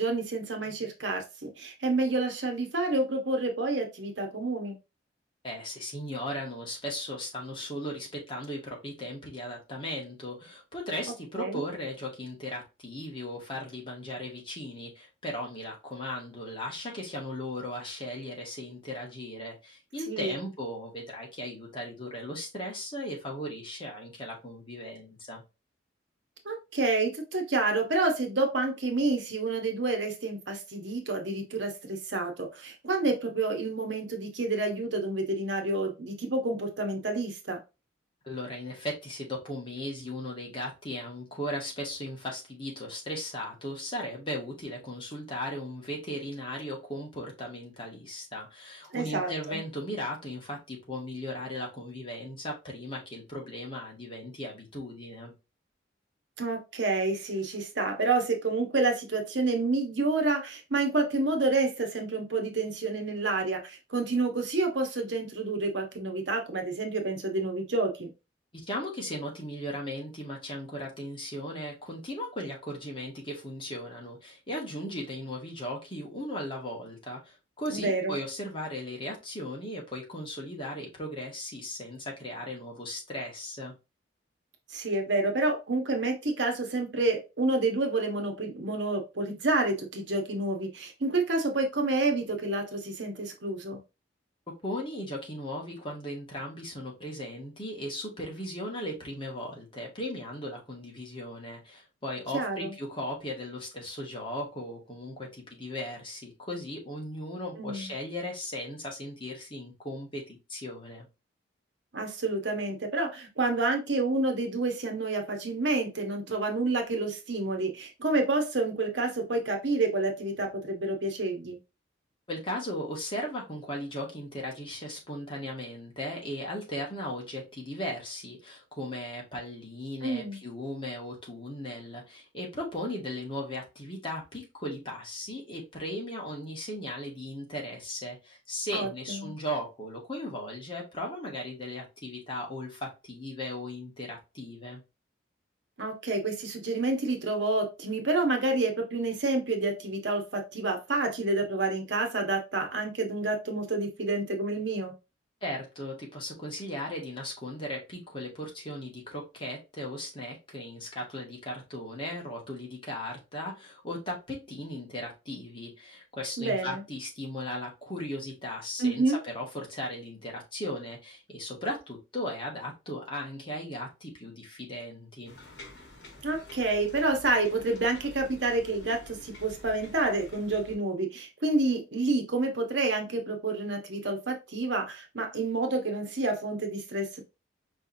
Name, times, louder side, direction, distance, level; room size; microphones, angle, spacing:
voice 1, 0.0-4.8 11.4-11.6 20.1-20.4 26.4-37.6 48.9-49.6 56.4-68.1 77.7-78.1 84.7-93.8 102.3-102.7 107.6-107.9 111.9-121.6 130.0-130.4 138.7-139.3 145.8-154.9 166.4-166.8 168.8-169.2 176.2-187.2, right 2 dB, 80° right, 1.3 m, -29 dB
voice 2, 5.4-25.4 38.2-55.3 68.6-83.7 94.6-111.1 122.3-144.8 155.4-175.4, left 1 dB, 30° left, 2.0 m, -37 dB
sound 1, 175.3-180.8, left 1 dB, 65° left, 1.6 m, -49 dB
5.3 x 3.4 x 2.8 m
head